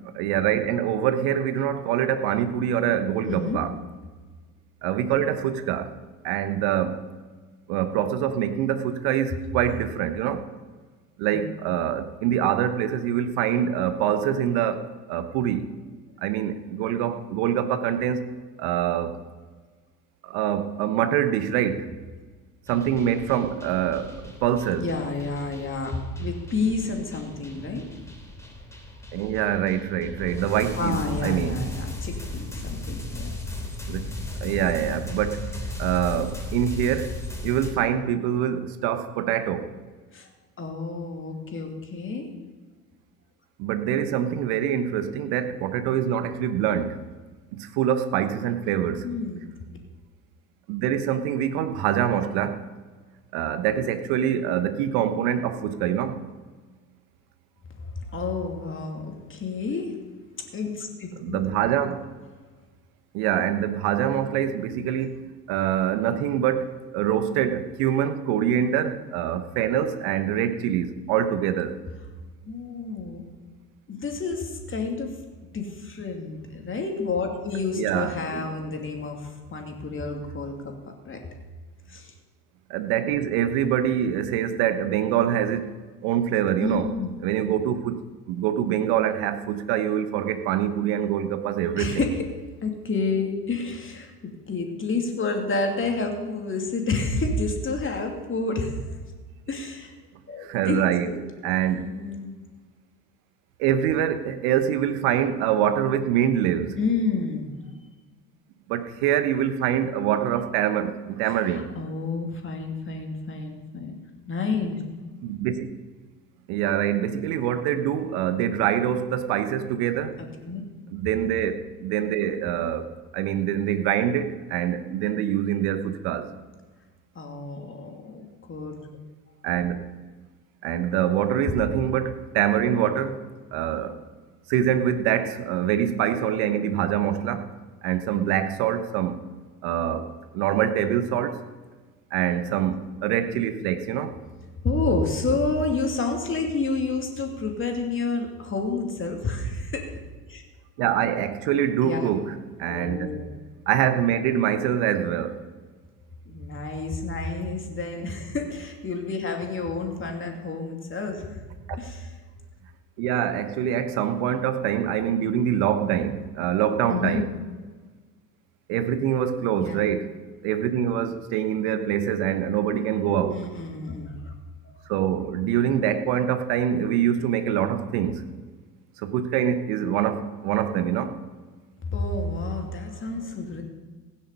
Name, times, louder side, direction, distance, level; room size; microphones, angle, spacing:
voice 1, 0.1-3.7 4.8-5.9 6.2-7.1 7.7-10.5 11.2-15.7 16.2-18.3 18.6-19.2 20.2-21.9 22.7-24.9 29.1-31.6 33.9-34.1 34.4-35.5 35.8-37.1 37.4-39.7 43.6-47.0 47.5-49.1 50.7-52.6 53.3-56.2 61.2-62.1 63.1-71.8 77.7-78.4 82.7-85.7 86.0-86.9 87.2-92.0 100.4-101.1 101.4-101.8 103.6-106.8 108.7-111.7 115.2-115.7 116.5-120.2 120.9-126.3 129.4-129.9 130.6-133.2 133.5-134.0 134.5-137.5 137.8-139.2 139.6-141.4 142.1-144.1 150.8-153.2 153.7-155.4 161.7-161.8 163.0-167.3 168.7-170.1 170.4-173.4 174.9-178.2 179.0-181.2, right 10 dB, 55° right, 1.2 m, -25 dB
voice 2, 3.3-3.6 11.3-11.4 24.8-27.8 30.8-33.3 40.1-40.3 40.6-42.3 49.0-49.4 57.8-59.9 60.5-61.4 72.4-73.4 73.9-75.1 75.5-80.7 81.0-81.2 81.9-82.1 86.6-87.1 91.8-92.2 92.6-94.1 94.5-99.0 99.5-99.9 100.3-101.2 101.7-102.3 106.8-107.5 111.5-113.9 114.3-114.8 120.2-120.6 127.1-128.8 144.6-149.8 150.3-150.4 151.8-152.1 152.7-153.3 156.3-161.4 161.8-162.1 166.9-167.2 169.6-169.8 173.3-174.3 181.8-183.6, left 3 dB, 25° left, 2.7 m, -29 dB
sound 1, 22.7-37.7, left 2 dB, 5° left, 3.1 m, -36 dB
16.0 x 9.9 x 5.5 m
figure-of-eight pair, 70°, 46 cm